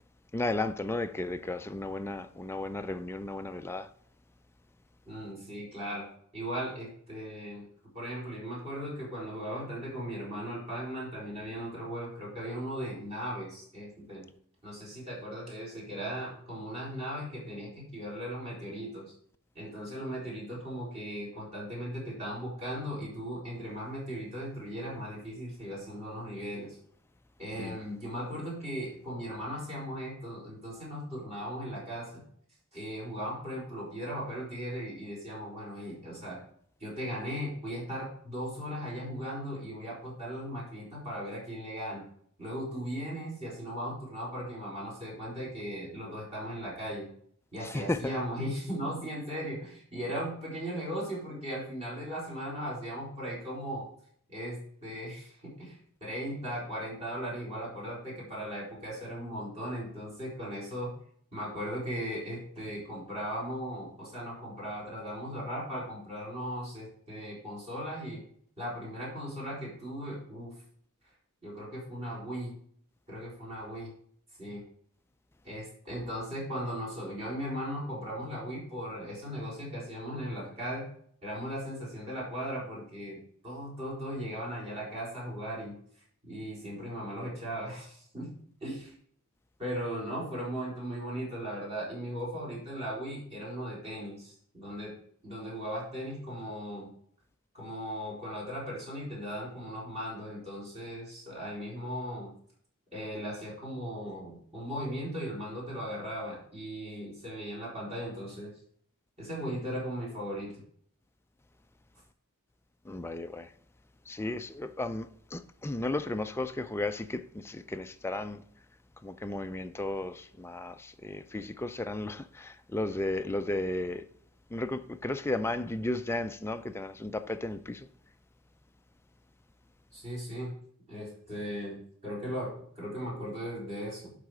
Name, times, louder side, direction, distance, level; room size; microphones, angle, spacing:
voice 1, 0.3-3.9 27.6-27.8 47.6-48.2 112.8-113.5 114.1-118.4 119.0-124.0 124.5-127.9, left 2 dB, 10° left, 0.3 m, -34 dB
voice 2, 5.1-6.0 6.3-7.7 7.9-14.2 14.6-19.0 19.5-26.8 27.4-32.2 32.7-36.4 36.8-42.0 42.4-47.1 47.5-53.9 54.3-60.9 61.3-68.2 68.6-70.5 71.4-72.5 73.1-73.9 74.4-74.6 75.4-80.9 81.2-83.2 83.4-85.7 86.2-88.3 88.6-88.9 89.6-94.9 95.2-96.9 97.5-102.3 102.9-108.5 109.2-110.5 129.9-130.5 130.9-134.1, equal, 30° right, 4.2 m, -37 dB
11.5 x 4.1 x 4.9 m
head